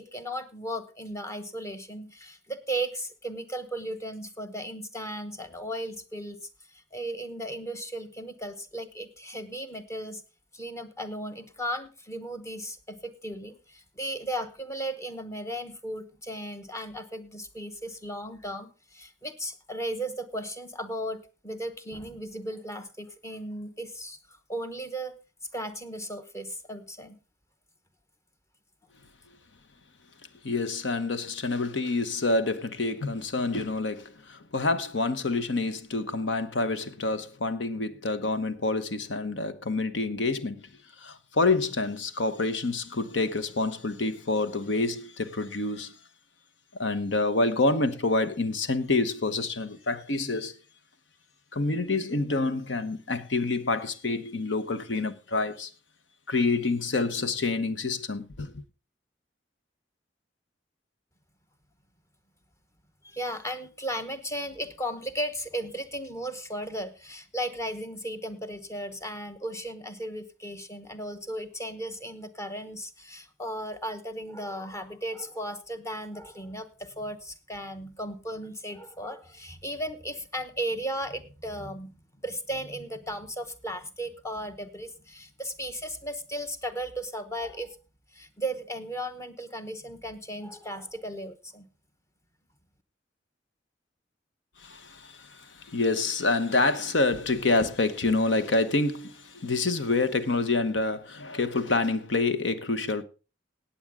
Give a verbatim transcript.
it cannot work in the isolation. That takes chemical pollutants for the instance and oil spills eh, in the industrial chemicals like it heavy metals cleanup alone it can't remove these effectively. They they accumulate in the marine food chains and affect the species long term, which raises the questions about whether cleaning visible plastics in is only the scratching the surface, I would say. Yes, and uh, sustainability is uh, definitely a concern, you know, like perhaps one solution is to combine private sector's funding with uh, government policies and uh, community engagement. For instance, corporations could take responsibility for the waste they produce, and uh, while governments provide incentives for sustainable practices, communities in turn can actively participate in local cleanup drives, creating self-sustaining system. Yeah, and climate change it complicates everything more further, like rising sea temperatures and ocean acidification, and also it changes in the currents or altering the habitats faster than the cleanup efforts can compensate for. Even if an area it um, pristine in the terms of plastic or debris, the species may still struggle to survive if their environmental condition can change drastically, I would say. Yes, and that's a tricky aspect, you know. Like, I think this is where technology and uh, careful planning play a crucial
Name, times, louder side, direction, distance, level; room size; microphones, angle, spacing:
voice 1, 0.0-6.4 6.7-10.2 10.5-24.2 24.5-25.1 25.5-27.2 63.0-82.0 82.2-87.8 88.1-91.7, right 1 dB, 15° left, 1.0 m, -36 dB
voice 2, 30.4-40.7 41.0-46.0 46.8-50.5 51.5-55.7 56.3-58.6 94.6-103.0, left 3 dB, 85° left, 1.0 m, -27 dB
17.5 x 8.7 x 3.6 m
head